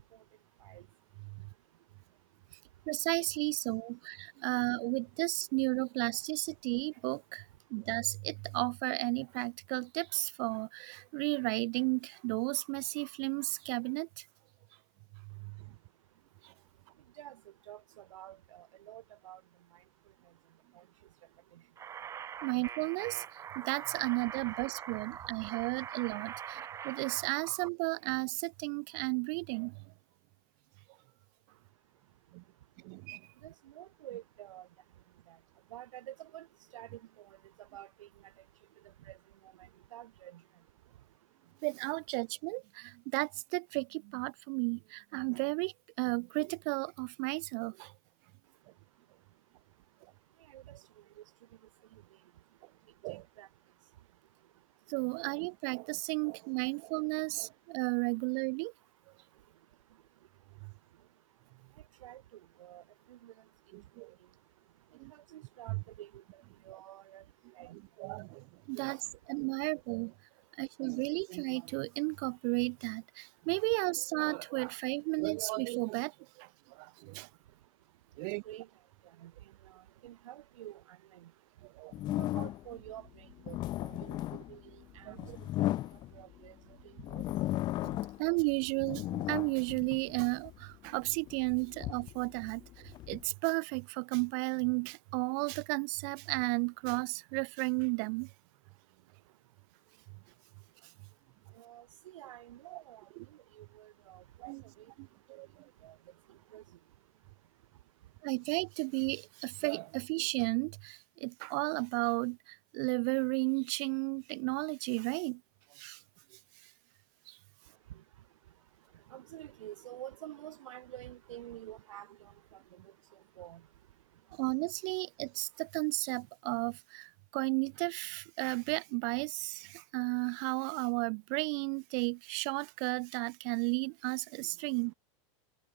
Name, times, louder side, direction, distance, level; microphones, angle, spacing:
voice 1, 2.9-7.4 7.7-14.2 15.4-15.5 16.4-16.5 22.4-23.2 23.6-29.8 32.3-32.4 32.8-33.2 41.6-47.9 53.0-53.2 54.9-58.7 60.6-60.7 63.7-64.1 65.0-65.1 65.7-65.8 67.6-67.7 68.0-70.1 70.6-76.1 76.4-77.3 78.2-78.4 81.6-81.9 85.1-85.4 87.8-87.9 88.2-98.3 102.7-102.8 103.2-103.3 104.4-104.6 105.0-105.5 108.2-115.4 115.8-116.0 117.3-117.4 124.4-134.9, right 40 dB or more, 40° right, 1.0 m, -34 dB
voice 2, 17.7-19.4 20.8-20.9 21.5-21.6 33.4-34.7 35.3-35.4 35.7-36.5 36.7-37.3 37.7-38.1 39.0-39.2 39.9-40.4 50.5-50.8 51.9-52.0 53.1-53.5 62.0-62.8 63.1-63.3 65.1-66.2 66.6-67.2 67.6-67.8 78.4-78.7 79.2-79.3 79.7-81.3 82.1-85.1 85.6-85.7 86.1-86.5 86.8-87.2 101.6-103.0 103.5-104.2 104.8-104.9 105.8-105.9 106.3-106.6 117.9-118.0 119.1-122.3 122.8-122.9 123.4-123.6, right 13 dB, 80° right, 3.2 m, -49 dB
sound 1, 21.8-27.7, right 9 dB, 20° right, 2.1 m, -44 dB
sound 2, 81.9-82.8 83.3-86.5 87.0-88.3 88.6-90.6 91.1-93.2, left 15 dB, 25° left, 1.4 m, -36 dB
supercardioid pair, 165°, 16 cm